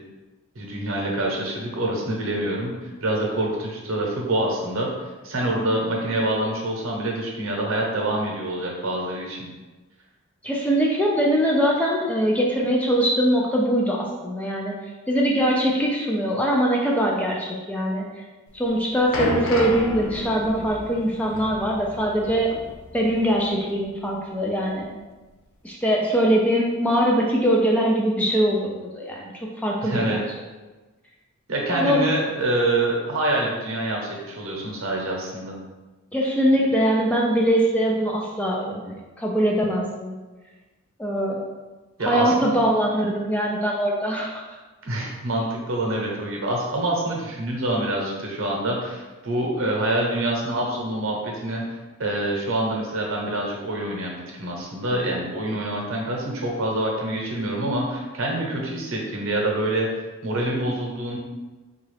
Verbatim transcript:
bir dünyayla karşılaşırdık orasını bilemiyorum. Biraz da korkutucu tarafı bu aslında. Sen orada makineye bağlanmış olsan bile dış dünyada hayat devam ediyor olacak bazıları için. Kesinlikle benim de zaten e, getirmeye çalıştığım nokta buydu aslında yani. Bize bir gerçeklik sunuyorlar ama ne kadar gerçek yani. Sonuçta senin söylediğin gibi dışarıda farklı insanlar var ve sadece benim gerçekliğim farklı yani. İşte söylediğim mağaradaki gölgeler gibi bir şey oldu burada yani. Çok farklı bir Evet. gerçek. Ya kendini Ama e, hayal bir dünyaya hapsetmiş oluyorsun sadece aslında. kesinlikle yani ben bireysel bunu asla e, kabul edemezdim. Ee, Ya Hayata aslında bağlanırdım yani ben orada. mantıklı olan evet o gibi. As ama aslında düşündüğün zaman birazcık da şu anda bu e, hayal dünyasına hapsolma muhabbetini e, şu anda mesela ben birazcık oyun oynayan bir tipim aslında. Yani oyun oynamaktan kastım çok fazla vaktimi geçirmiyorum ama kendimi kötü hissettiğimde ya da böyle moralim bozulduğum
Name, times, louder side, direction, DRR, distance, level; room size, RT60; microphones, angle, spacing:
voice 1, 0.5-9.5 29.8-30.2 31.5-35.5 42.0-42.6 44.8-51.6 52.0-59.9 60.2-61.2, right 1 dB, 70° right, -1 dB, 0.8 m, -26 dB
voice 2, 10.4-14.8 15.1-18.2 18.5-22.5 22.9-24.9 25.6-29.3 29.6-30.2 31.7-32.0 36.1-40.2 41.0-41.4 42.0-44.3, equal, 5° left, -2 dB, 0.3 m, -22 dB
sound 1, 18.5-23.4 23.7-23.8 24.6-24.7, left 1 dB, 80° left, 0.5 m, -32 dB
4.0 x 2.4 x 3.2 m, 1.2 s
head